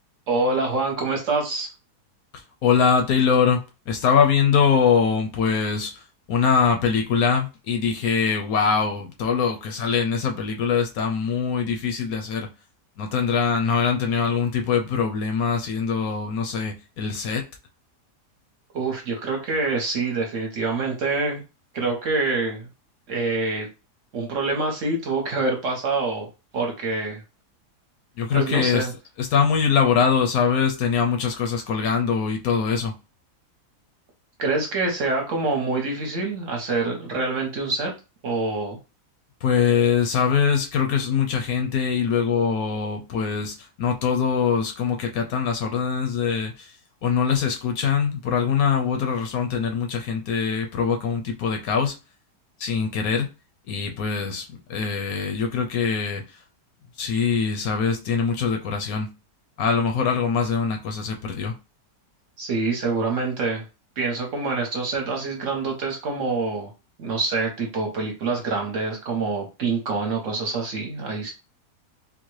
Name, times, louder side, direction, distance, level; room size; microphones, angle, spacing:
voice 1, 0.3-1.7 18.7-21.4 21.7-22.7 23.1-23.7 24.1-26.3 26.5-27.2 28.3-28.9 34.4-37.9 38.2-38.8 62.4-63.6 64.0-66.7 67.0-71.3, right 3 dB, 60° right, 1.0 m, -26 dB
voice 2, 2.3-12.5 13.0-17.5 28.2-28.9 29.2-32.9 39.4-46.8 47.0-52.0 52.6-53.3 53.7-56.4 57.0-59.1 59.6-61.5, left 6 dB, 70° left, 1.0 m, -23 dB
3.7 x 2.1 x 3.1 m
omnidirectional pair, 1.7 m